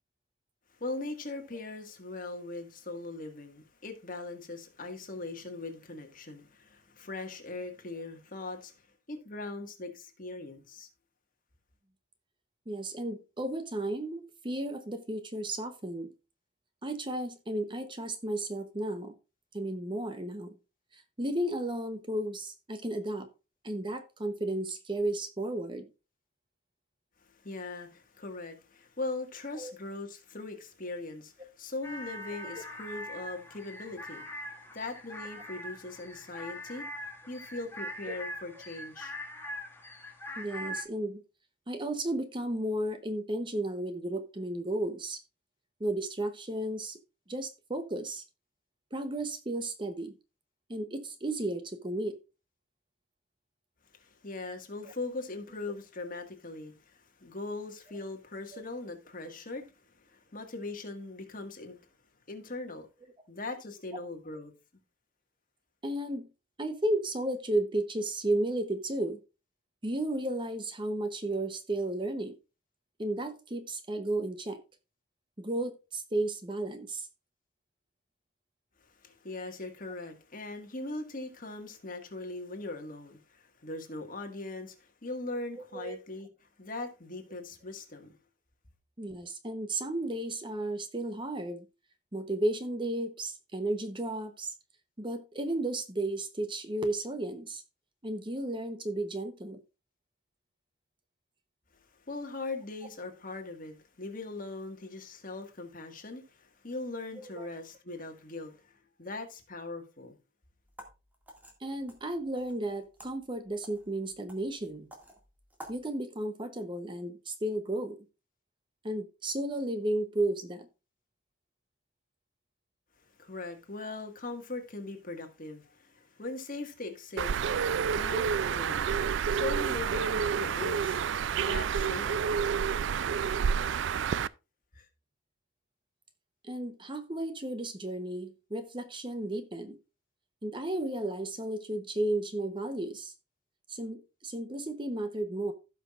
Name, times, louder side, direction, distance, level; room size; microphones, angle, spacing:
voice 1, 0.8-8.7 9.1-10.9 27.3-36.9 37.3-39.1 53.9-61.8 62.3-62.9 63.3-64.5 79.0-88.1 102.1-108.7 109.0-110.2 123.2-129.0 129.3-131.0 131.4-132.1 134.7-134.9, left 2 dB, 45° left, 1.8 m, -40 dB
voice 2, 12.7-16.1 16.8-19.2 19.5-20.5 20.9-23.3 23.6-25.9 29.6-29.7 38.1-38.2 40.4-41.2 41.7-45.2 45.8-47.0 47.3-48.2 48.9-50.2 50.7-52.2 54.8-54.9 58.5-58.6 59.2-59.3 63.9-64.0 65.8-66.3 66.6-69.2 69.8-72.4 73.0-74.6 75.4-77.1 85.6-86.0 89.0-91.7 92.1-94.5 95.0-97.6 98.0-99.6 107.2-107.5 111.6-114.9 115.7-118.0 118.8-120.7 136.4-139.8 140.4-143.1 143.7-145.5, right 1 dB, 25° right, 0.8 m, -33 dB
sound 1, 31.8-40.9, left 1 dB, 10° left, 1.7 m, -42 dB
sound 2, 110.6-115.9, right 1 dB, 10° right, 2.1 m, -53 dB
Bird, 127.2-134.3, right 7 dB, 65° right, 0.3 m, -29 dB
16.0 x 5.8 x 2.4 m
head